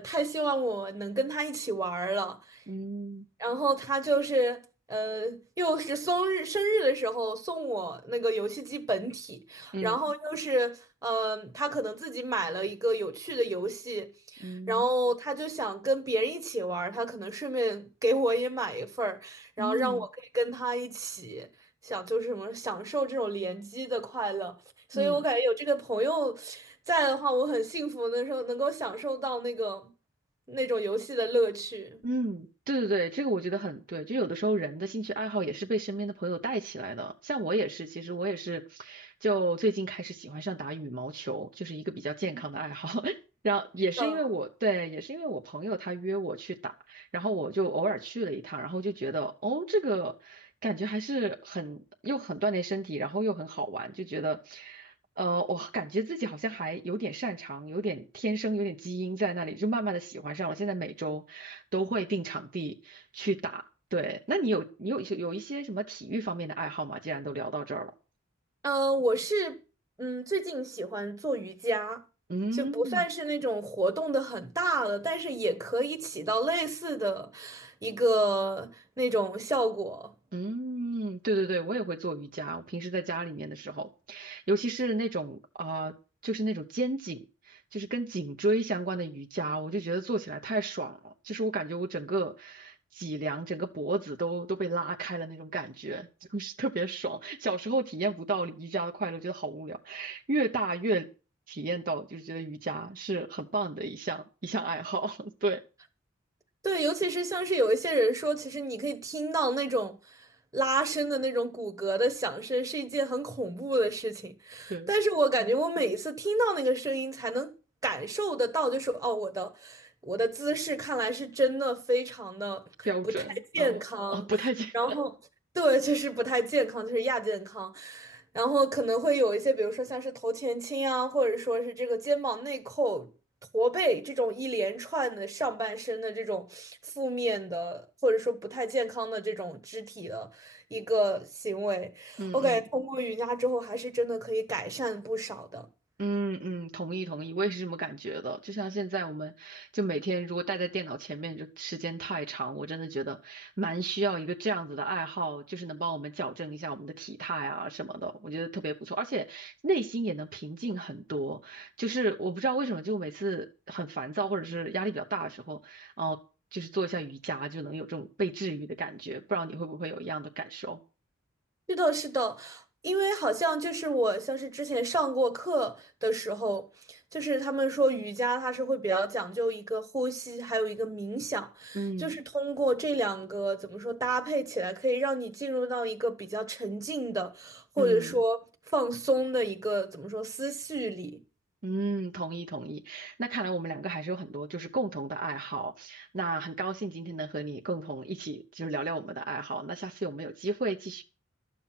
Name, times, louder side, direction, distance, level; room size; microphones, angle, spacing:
voice 1, 0.0-2.6 3.4-4.6 4.9-20.1 20.3-21.5 21.8-24.5 24.9-29.9 30.5-32.0 42.3-42.4 44.0-44.2 68.6-69.6 70.0-72.0 72.5-80.1 106.6-110.0 110.5-117.5 117.8-123.1 123.5-124.2 124.7-125.1 125.5-133.1 133.5-145.6 171.7-188.4 188.7-191.2, right 2 dB, 15° right, 1.3 m, -29 dB
voice 2, 2.7-3.3 9.7-10.0 14.4-14.8 19.6-20.0 24.9-25.2 32.0-43.2 43.4-51.8 52.0-67.9 72.3-73.0 80.3-85.9 86.2-101.1 101.5-105.6 114.7-114.9 115.4-115.5 122.8-123.8 124.1-125.0 142.2-142.6 146.0-166.2 166.5-170.8 181.7-182.1 187.8-188.2 191.6-201.0, right 2 dB, 45° right, 0.8 m, -32 dB
12.5 x 7.5 x 5.9 m
head